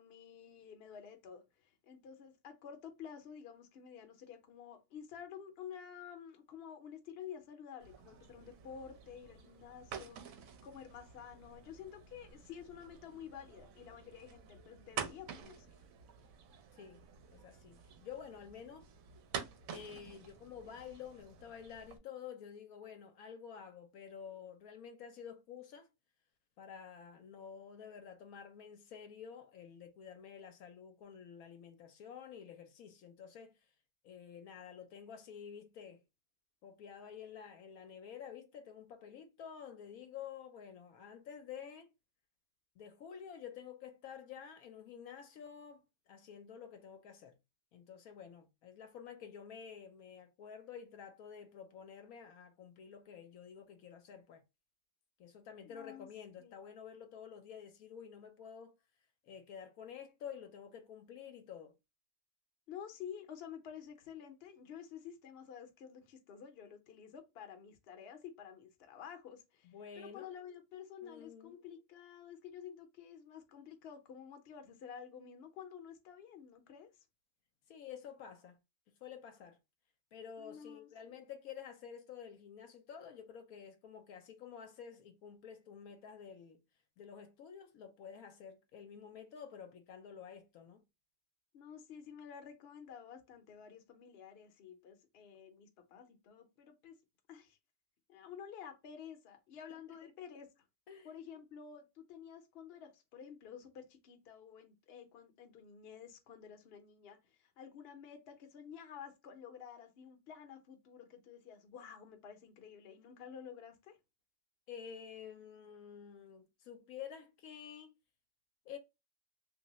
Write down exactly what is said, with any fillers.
mí me duele de todo. Entonces, a corto plazo, digamos que mediano sería como instaurar un, una, mm, como un estilo de vida saludable, como empezar un deporte, ir al gimnasio, comer más sano. Yo siento que sí es una meta muy válida y la mayoría de gente pues debería ponerse. Sí, es así. Yo, bueno, al menos eh, yo como bailo, me gusta bailar y todo, yo digo, bueno, algo hago, pero realmente han sido excusas para no de verdad tomarme en serio el de cuidarme de la salud con la alimentación y el ejercicio. Entonces, eh, nada, lo tengo así, viste, copiado ahí en la, en la nevera, viste, tengo un papelito donde digo, bueno, antes de, de julio yo tengo que estar ya en un gimnasio haciendo lo que tengo que hacer. Entonces, bueno, es la forma en que yo me, me acuerdo y trato de proponerme a, a cumplir lo que yo digo que quiero hacer, pues. Que eso también te lo No, recomiendo. Está sí. bueno verlo todos los días y decir, uy, no me puedo eh, quedar con esto y lo tengo que cumplir y todo. No, sí, o sea, me parece excelente. Yo este sistema, ¿sabes qué es lo chistoso? Yo lo utilizo para mis tareas y para mis trabajos, pero para Bueno, la vida personal es mm, complicado. Es que yo siento que es más complicado como motivarse a hacer algo mismo cuando uno está bien, ¿no crees? sí, eso pasa, suele pasar. Pero si No, sí. realmente quieres hacer esto del gimnasio y todo, yo creo que es como que así como haces y cumples tus metas del, de los estudios, lo puedes hacer el mismo método, pero aplicándolo a esto, ¿no? No, sí, sí me lo ha recomendado bastante varios familiares y pues eh, mis papás y todo, pero pues ay, a uno le da pereza. Y hablando de pereza, por ejemplo, tú tenías cuando eras, por ejemplo, súper chiquita o en, eh, cuan- en tu niñez, cuando eras una niña, alguna meta que soñabas con lograr, así un plan a futuro que tú decías, wow, me parece increíble y nunca lo lograste. Em, supieras que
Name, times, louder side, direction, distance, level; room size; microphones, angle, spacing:
voice 1, 0.0-15.8 55.6-56.1 56.4-56.6 62.7-76.9 80.4-81.2 91.5-97.0 97.3-97.6 98.1-100.6 101.0-114.0, left 8 dB, 55° left, 0.8 m, -51 dB
sound 1, 7.8-22.0, right 7 dB, 75° right, 1.0 m, -49 dB
voice 2, 16.7-17.0 17.3-18.9 19.7-25.9 26.6-33.5 34.0-36.0 36.6-41.9 42.8-47.4 47.7-54.4 55.2-58.7 59.2-61.7 69.6-70.3 71.0-71.6 77.7-78.6 79.0-79.6 80.1-86.6 87.0-90.8 100.0-100.1 100.9-101.1 114.7-117.9 118.7-118.8, left 7 dB, 75° left, 1.0 m, -50 dB
3.1 x 2.6 x 2.8 m
omnidirectional pair, 1.5 m